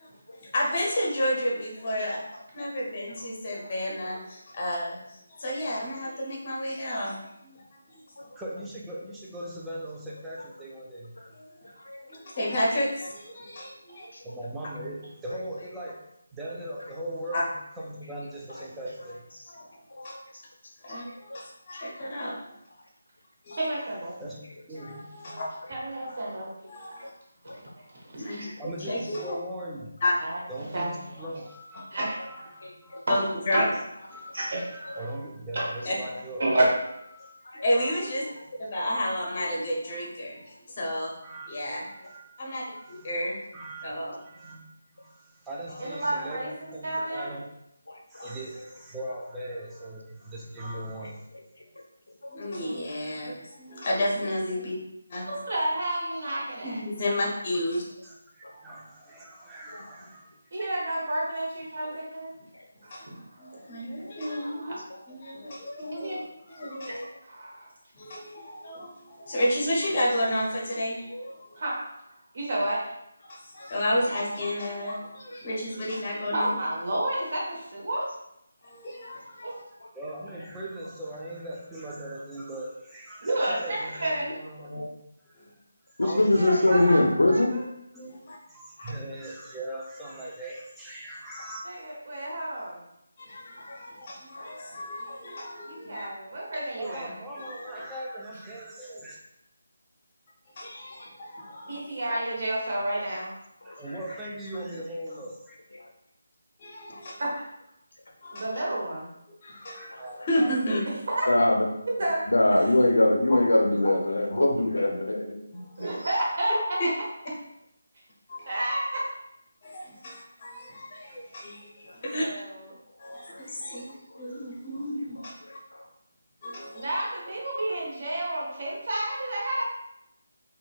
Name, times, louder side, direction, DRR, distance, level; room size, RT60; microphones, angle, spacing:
voice 1, 0.0-2.2 2.5-7.6 7.9-8.3 11.3-11.7 12.1-14.1 17.3-17.4 19.5-19.7 20.0-20.1 20.8-22.4 23.4-23.6 24.8-25.5 26.7-27.1 28.1-28.5 28.8-29.3 30.0-30.1 33.1-33.7 35.8-36.0 37.6-38.2 38.6-41.1 41.5-41.8 42.4-43.4 43.8-44.2 52.3-54.7 55.1-55.3 56.6-57.8 62.9-63.0 63.4-64.8 65.1-67.1 67.9-71.6 73.2-76.5 78.6-79.6 85.3-85.5 86.0-86.2 87.9-88.4 88.8-88.9 93.2-96.1 97.4-97.9 100.6-101.8 106.6-107.2 108.2-108.5 109.4-110.8 113.3-113.4 114.3-114.5 115.5-115.8 116.8-116.9 118.3-118.5 119.6-122.3 123.0-125.4 126.4-126.9, left 1 dB, 30° left, -3 dB, 0.7 m, -31 dB
voice 2, 8.4-11.2 14.2-16.0 16.3-17.5 17.8-19.3 24.2-25.4 28.6-30.0 30.5-33.0 34.1-36.4 37.1-37.4 37.7-38.4 41.2-41.5 41.8-42.4 42.8-43.1 43.5-44.6 44.9-47.4 48.1-51.2 57.6-57.7 58.0-60.3 60.6-60.9 79.9-84.8 86.0-87.0 87.9-88.0 88.5-91.6 96.8-99.2 103.6-105.6 109.7-110.8, right 1 dB, 5° right, -5 dB, 0.4 m, -40 dB
voice 3, 21.1-21.4 26.1-26.2 27.0-27.1 27.5-27.6 32.9-33.0 37.5-37.6 47.9-48.3 59.7-59.8 66.9-67.0 86.0-87.5 93.7-93.8 103.7-103.8 105.7-105.9 109.9-110.3 111.3-111.6 112.3-115.4 123.0-123.4 124.1-124.2 125.7-125.8 126.6-126.7, left 1 dB, 65° left, 2 dB, 0.5 m, -23 dB
voice 4, 23.6-24.2 25.7-26.5 27.0-27.1 27.4-28.6 30.2-30.4 30.7-30.9 31.9-32.2 33.5-33.6 34.3-34.9 35.5-35.6 36.4-36.6 45.8-46.5 46.8-47.3 53.8-53.9 55.2-57.2 60.5-62.3 62.8-63.4 64.2-64.8 66.0-66.2 66.9-67.0 67.3-67.7 71.5-72.0 72.3-72.8 73.6-73.7 76.3-78.0 79.4-79.5 83.2-84.3 84.7-84.8 86.2-87.6 91.6-92.8 95.7-97.1 101.7-103.3 107.2-107.5 108.3-109.1 111.1-111.3 111.9-112.2 112.5-112.6 115.8-116.8 118.5-119.1 121.9-122.7 126.7-129.6, right 1 dB, 45° right, -4 dB, 0.9 m, -31 dB
3.7 x 2.1 x 2.4 m, 0.82 s
figure-of-eight pair, 155°, 0 cm